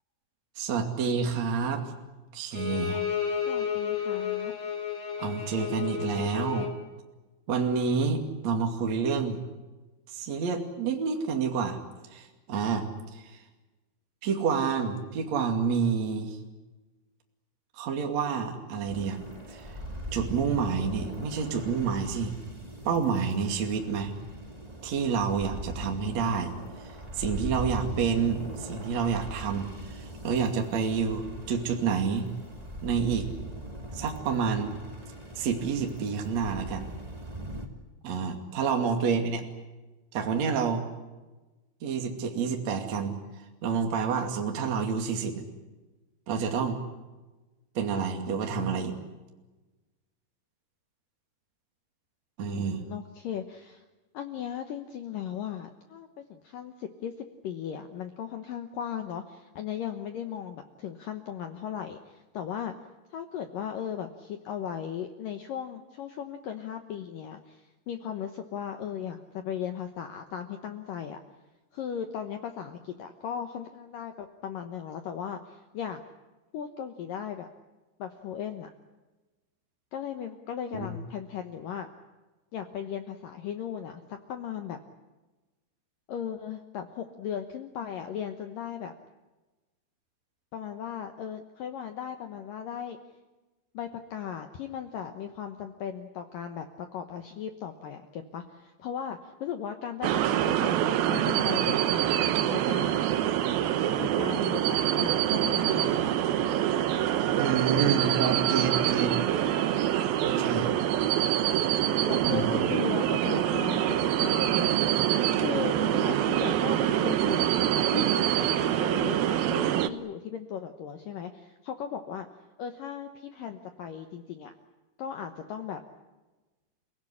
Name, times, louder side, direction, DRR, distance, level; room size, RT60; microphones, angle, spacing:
voice 1, 0.6-1.8 2.3-3.0 5.2-6.7 7.5-9.4 10.1-11.8 12.1-12.8 13.1-13.4 14.2-16.4 17.8-19.2 19.5-19.7 20.1-22.3 22.8-24.1 24.8-26.5 26.8-26.9 27.1-32.3 32.8-33.3 33.9-34.7 35.3-36.9 38.0-39.4 40.1-40.9 41.8-43.2 43.6-45.4 46.3-46.8 47.7-49.0 52.4-52.8 80.8-81.0 107.3-109.1 110.2-110.7 112.2-112.6, right 6 dB, 45° right, 3 dB, 3.0 m, -28 dB
Bowed string instrument, 2.5-6.8, left 8 dB, 40° left, 3.9 m, -32 dB
voice 2, 3.5-4.5 18.9-19.1 38.8-39.3 52.5-53.8 54.1-62.7 63.1-71.2 71.7-76.0 76.5-77.5 78.0-78.7 79.9-81.9 82.5-84.8 86.1-88.9 90.5-93.0 93.7-103.0 104.0-106.2 112.1-117.5 117.9-122.3 122.6-124.5 125.0-125.8, left 8 dB, 75° left, 7 dB, 2.0 m, -37 dB
sound 1, 18.9-37.7, right 1 dB, 15° right, 1.2 m, -41 dB
sound 2, 100.0-119.9, right 11 dB, 75° right, 2.3 m, -25 dB
29.5 x 17.5 x 10.0 m, 1.2 s
omnidirectional pair, 5.6 m